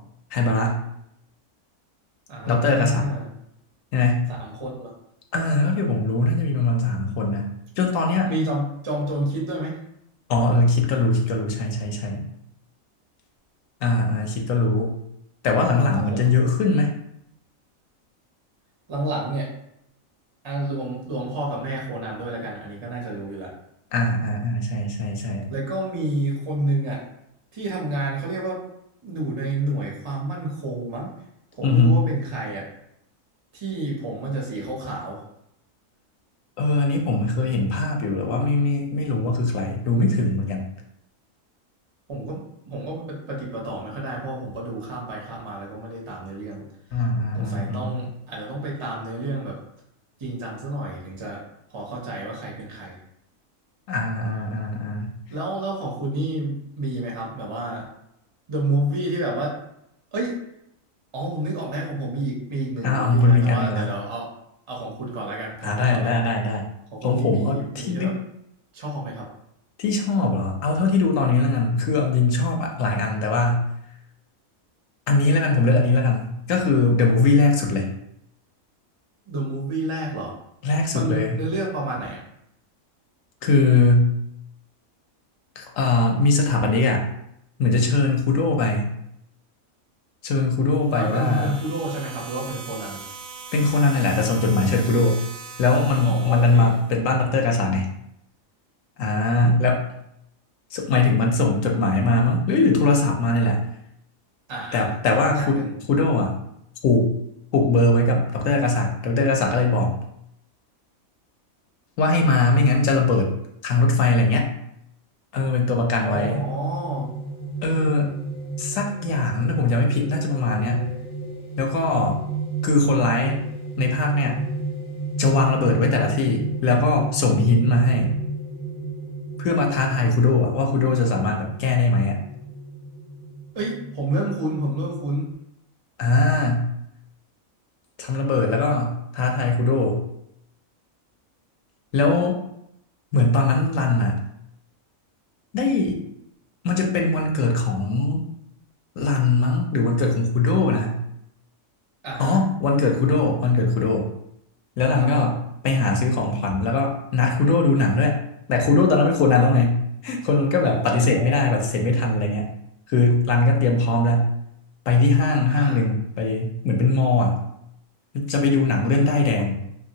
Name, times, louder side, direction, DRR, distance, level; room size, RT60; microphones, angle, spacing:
voice 1, 0.3-0.8 2.5-3.0 3.9-4.3 5.3-7.5 7.8-8.3 10.3-12.2 13.8-14.9 15.4-16.9 23.9-25.4 31.6-32.0 36.6-40.7 46.9-48.0 53.9-55.1 62.8-63.9 65.6-66.7 67.0-68.1 69.8-73.7 75.1-77.9 80.6-81.4 83.4-84.1 85.6-87.0 87.6-88.9 90.2-91.5 93.5-95.2 95.6-97.9 99.0-99.8 100.7-103.6 104.7-106.3 106.8-107.1 107.5-109.9 112.0-113.3 113.6-114.5 115.3-116.4 117.6-118.1 118.6-120.9 121.6-122.2 122.6-123.4 123.8-124.4 125.2-128.1 129.4-132.2 136.0-136.7 138.0-140.0 141.9-142.4 143.1-144.2 145.5-146.0 146.6-148.3 149.0-151.0 152.2-154.1 154.8-155.4 155.6-158.2 158.5-162.5 162.9-164.3 164.9-167.4 168.1-169.6, left 3 dB, 75° left, 1 dB, 0.9 m, -20 dB
voice 2, 2.3-3.3 4.3-4.9 8.3-9.8 15.9-16.3 18.9-19.5 20.4-23.5 25.5-27.0 27.5-28.6 29.0-31.1 31.6-32.7 33.5-35.2 42.1-46.6 47.3-49.6 50.2-51.4 51.7-53.0 55.3-57.9 58.5-59.6 60.1-60.4 61.1-64.3 64.7-66.3 66.9-68.1 68.7-69.3 79.3-80.4 80.9-82.2 90.9-93.0 96.0-96.7 99.4-99.6 104.5-104.9 105.2-105.7 116.0-117.1 133.5-135.3 152.0-152.4 155.0-155.4 160.6-161.6 165.5-165.8, right 1 dB, 55° right, -3 dB, 0.3 m, -29 dB
sound 1, 90.8-96.9, right 5 dB, 85° right, 1.1 m, -41 dB
sound 2, 116.1-135.3, right 3 dB, 35° left, 0.6 m, -32 dB
2.9 x 2.6 x 2.7 m, 0.76 s
omnidirectional pair, 1.5 m